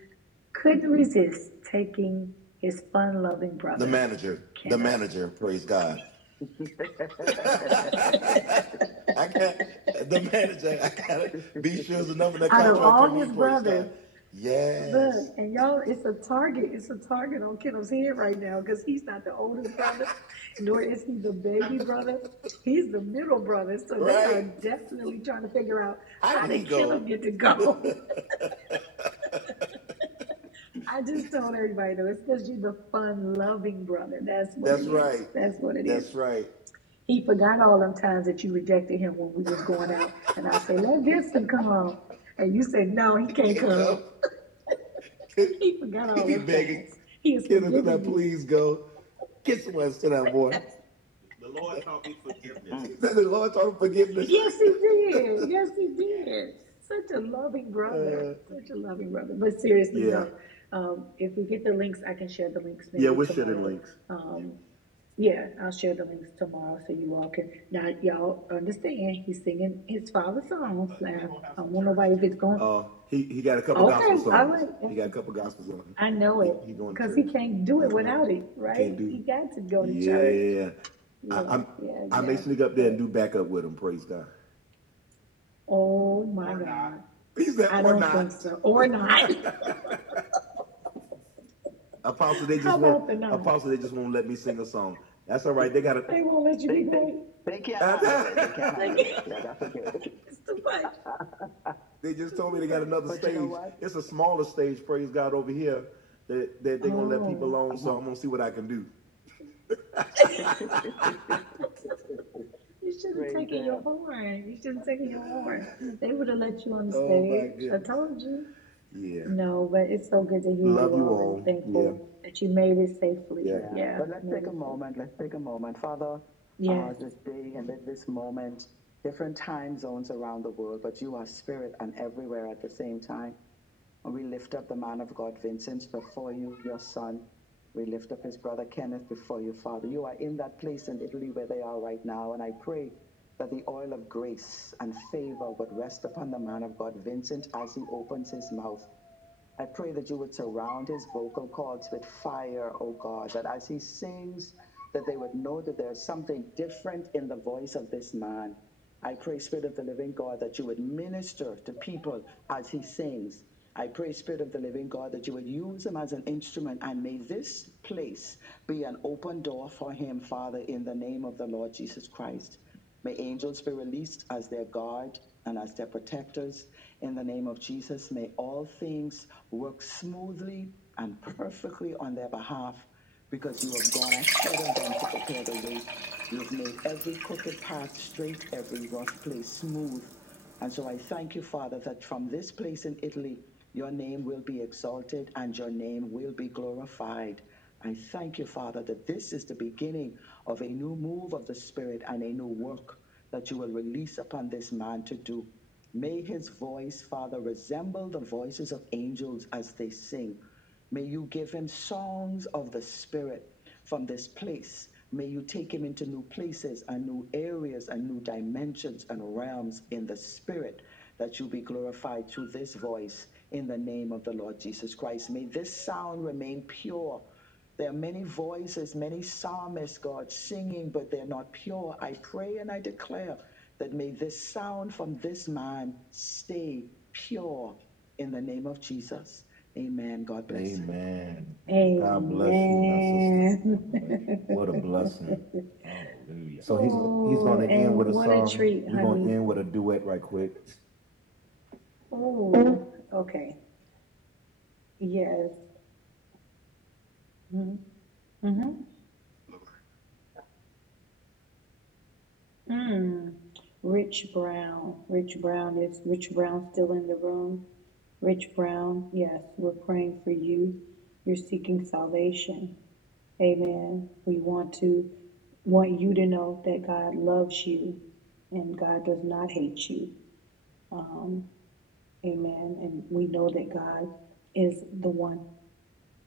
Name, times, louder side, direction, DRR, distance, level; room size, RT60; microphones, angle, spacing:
voice 1, 0.5-1.4 1.6-2.3 2.6-4.0 4.6-4.9 7.5-7.7 8.1-8.2 8.5-8.6 12.5-13.9 14.9-20.0 20.4-22.2 22.7-27.7 30.5-35.0 35.3-36.0 37.1-40.1 40.4-41.9 42.4-44.0 44.7-44.8 45.6-46.8 47.2-48.2 54.3-56.5 56.9-58.2 58.5-60.3 60.7-63.7 64.1-64.5 65.2-71.3 71.6-72.6 73.7-74.9 76.0-76.6 76.9-80.4 81.2-82.4 82.8-83.0 85.7-87.0 87.7-89.2 89.6-89.9 92.3-93.5 96.1-97.1 98.8-99.2 100.5-100.9 102.3-102.9 106.8-107.5 109.4-109.5 110.2-110.4 112.8-115.7 116.0-118.4 119.2-121.9 122.4-124.7 126.6-126.9 241.7-246.2 246.7-249.3 252.1-252.8 253.1-253.5 255.0-255.5 257.5-257.8 258.4-258.7 262.7-263.4 263.8-267.6 268.2-270.7 271.3-272.7 273.4-275.0 275.6-278.0 278.5-280.1 280.9-281.4 282.2-284.1 284.5-285.4, right 2 dB, 80° right, 5 dB, 1.3 m, -26 dB
voice 2, 3.8-6.0 7.3-8.6 9.2-9.5 9.9-11.3 11.6-13.8 14.3-15.1 19.6-20.2 20.5-20.7 21.6-21.7 24.0-24.4 26.2-27.0 27.6-27.9 28.4-29.5 31.1-31.3 34.6-35.3 35.8-36.5 39.4-40.7 43.7-44.0 45.4-45.6 46.2-46.8 47.5-48.8 49.4-50.6 51.4-54.4 55.4-55.5 56.1-56.2 57.9-58.4 59.9-60.2 63.0-63.8 70.9-71.5 71.8-72.0 72.6-74.5 74.9-75.9 76.4-76.5 76.8-77.2 77.8-78.1 78.8-79.1 79.8-80.9 81.3-81.7 82.1-84.4 86.4-86.9 87.4-88.2 89.2-89.3 89.7-90.3 92.0-92.9 93.3-95.0 95.3-96.0 97.8-99.2 102.0-103.5 103.8-105.9 106.3-108.9 109.3-109.4 109.9-111.4 115.1-116.0 116.9-117.7 118.9-119.3 120.6-121.9 123.4-123.6 240.5-243.4 244.0-244.1 244.5-245.4 245.8-248.5 248.9-250.8 252.5-252.8 259.5-259.8, right 3 dB, 40° right, 9 dB, 0.5 m, -27 dB
voice 3, 6.6-8.1 11.3-12.0 30.7-30.9 52.7-52.9 57.1-57.2 95.8-95.9 96.7-97.1 97.5-99.9 101.1-101.7 103.1-103.7 107.7-108.0 110.6-111.4 112.1-112.4 113.1-113.8 114.8-114.9 123.5-126.2 126.7-128.7 129.0-133.3 134.0-137.2 137.7-142.9 143.4-158.5 159.0-163.4 163.7-172.5 173.0-175.1 175.4-180.7 181.0-182.8 183.3-185.8 186.3-193.4 193.7-202.8 203.3-205.4 205.9-210.5 210.9-213.4 213.7-223.2 223.5-227.5 227.8-236.8 237.1-237.7 238.2-240.9, left 1 dB, 10° left, 5 dB, 0.8 m, -37 dB
sound 1, 183.5-191.1, right 2 dB, 15° right, 0.9 m, -33 dB
26.0 x 14.0 x 2.4 m, 0.77 s
head